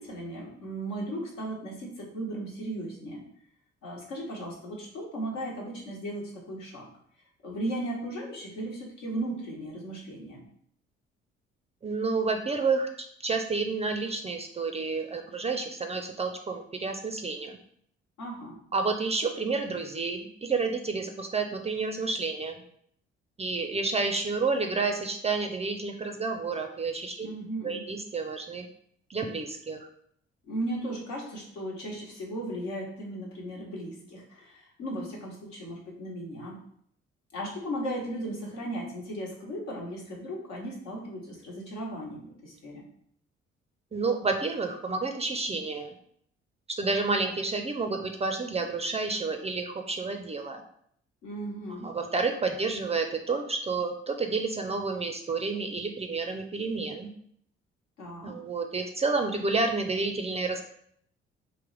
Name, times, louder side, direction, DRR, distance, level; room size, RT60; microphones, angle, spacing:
voice 1, 0.0-3.2 3.8-6.9 7.4-10.4 18.2-18.6 27.2-27.8 30.4-36.6 37.3-42.8 51.2-52.0 58.0-58.4, right 1 dB, 65° left, -2 dB, 1.2 m, -36 dB
voice 2, 11.8-17.6 18.7-22.6 23.4-27.3 27.6-28.7 29.1-29.9 43.9-45.9 46.7-50.6 51.8-57.1 58.2-60.6, right 4 dB, 20° right, 4 dB, 0.4 m, -30 dB
3.6 x 2.9 x 3.1 m, 0.66 s
figure-of-eight pair, 45°, 32 cm